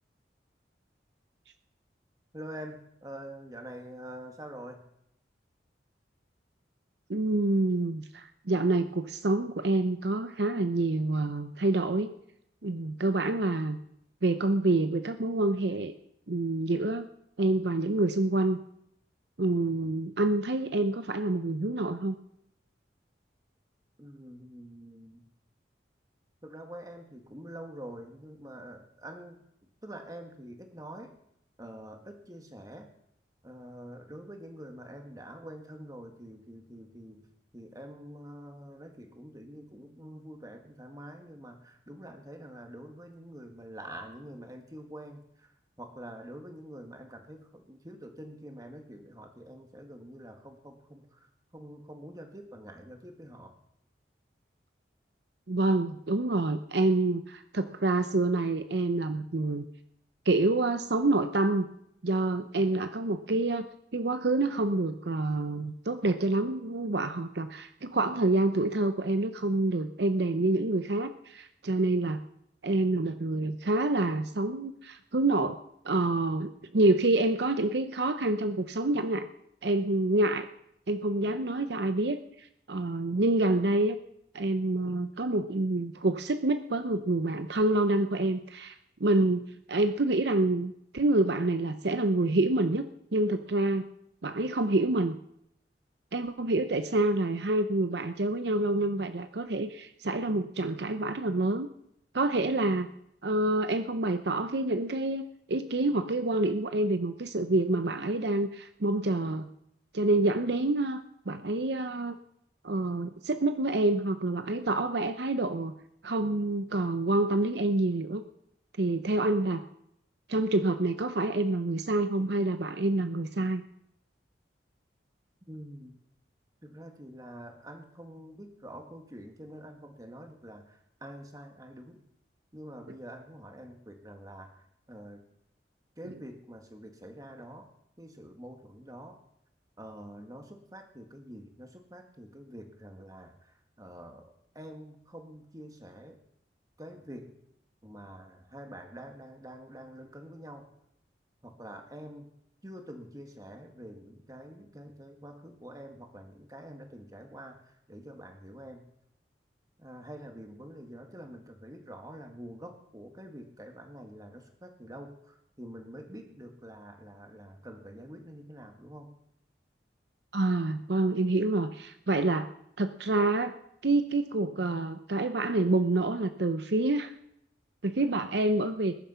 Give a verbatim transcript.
Hello em, ờ, dạo này ờ, sao rồi? Ừm, Dạo này cuộc sống của em có khá là nhiều ờ, thay đổi. Ừm, cơ bản là về công việc, về các mối quan hệ ừm, giữa em và những người xung quanh. Ừm, anh thấy em có phải là một người hướng nội không? Ừm, Thực ra quen em thì cũng lâu rồi nhưng mà anh, tức là em thì ít nói, ờ, ít chia sẻ. Ờ, Đối với những người mà em đã quen thân rồi thì thì thì thì thì em ờ, nói chuyện cũng tự nhiên, cũng vui vẻ, cũng thoải mái. Nhưng mà đúng là anh thấy rằng là đối với những người mà lạ, những người mà em chưa quen, hoặc là đối với những người mà em cảm thấy kh- thiếu tự tin khi mà em nói chuyện với họ, thì em sẽ gần như là không không không không không muốn giao tiếp và ngại giao tiếp với họ. Vâng, đúng rồi. Em thực ra xưa này em là một người kiểu ờ, sống nội tâm, do em đã có một cái ờ, cái quá khứ nó không được ờ, tốt đẹp cho lắm, và hoặc là cái khoảng thời gian tuổi thơ của em nó không được êm đềm như những người khác, cho nên là em là một người khá là sống hướng nội. Ờ, Nhiều khi em có những cái khó khăn trong cuộc sống chẳng hạn, em ngại, em không dám nói cho ai biết. Ờ, nhưng gần đây á, em ờ, có một cuộc xích mích với một người bạn thân lâu năm của em. Mình em cứ nghĩ rằng cái người bạn này là sẽ là người hiểu mình nhất, nhưng thực ra bạn ấy không hiểu mình. Em không hiểu tại sao là hai người bạn chơi với nhau lâu năm vậy lại có thể xảy ra một trận cãi vã rất là lớn. Có thể là ờ, em không bày tỏ cái những cái ý kiến hoặc cái quan điểm của em về một cái sự việc mà bạn ấy đang mong chờ, cho nên dẫn đến ờ, bạn ấy ờ, ờ, xích mích với em, hoặc là bạn ấy tỏ vẻ thái độ không còn quan tâm đến em nhiều nữa. Thì theo anh là trong trường hợp này có phải em là người sai không, hay là bạn em là người sai? Ừm, Thực ra thì là anh không biết rõ câu chuyện, cho nên anh không thể nói được là ai sai ai đúng. Nhưng mà bây giờ anh muốn hỏi em một việc rằng là ờ, cái việc mà sự việc xảy ra đó, cái sự mâu thuẫn đó, ờ, nó xuất phát từ cái gì? Nó xuất phát từ cái việc rằng là ờ, em không chia sẻ cái việc mà hai bạn đang đang đang đang lấn cấn với nhau, hoặc là em chưa từng chia sẻ về những cái cái cái quá khứ của em, hoặc là những cái em đã từng trải qua để cho bạn hiểu em. À, hay là vì một vấn đề gì đó, tức là mình cần phải biết rõ là nguồn gốc của cái việc cãi vã này là nó xuất phát từ đâu, thì mình mới biết được là là là cần phải giải quyết nó như thế nào, đúng không? À, vâng, em hiểu rồi. Vậy là thật ra á, cái cái cuộc ờ, cãi vã này bùng nổ là từ phía từ phía bạn em, bởi vì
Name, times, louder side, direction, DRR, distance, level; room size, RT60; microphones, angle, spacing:
voice 1, 2.3-4.8 24.0-25.3 26.4-29.4 29.8-31.1 31.6-32.9 33.4-37.3 37.5-53.6 125.5-126.0 126.6-132.0 132.5-135.2 136.0-137.7 138.0-139.2 139.8-146.2 146.8-147.4 147.8-150.7 151.4-152.4 152.6-158.9 159.8-169.1, right 1 dB, 20° right, 4 dB, 2.0 m, -46 dB
voice 2, 7.1-12.1 12.6-13.8 14.2-15.9 16.3-17.1 17.4-18.6 19.4-22.2 55.5-59.6 60.3-61.7 62.0-63.7 63.9-72.2 72.6-75.6 75.8-79.3 79.6-80.5 80.9-84.0 84.3-88.7 89.0-92.9 93.1-93.9 94.2-95.2 96.1-101.7 102.1-102.9 103.2-109.5 109.9-112.2 112.6-115.7 116.0-118.2 118.8-119.6 120.3-123.6 170.3-172.5 172.8-173.6 173.8-177.1 177.8-178.9, right 2 dB, 65° right, 10 dB, 0.7 m, -27 dB
20.5 x 11.0 x 5.7 m, 0.76 s
head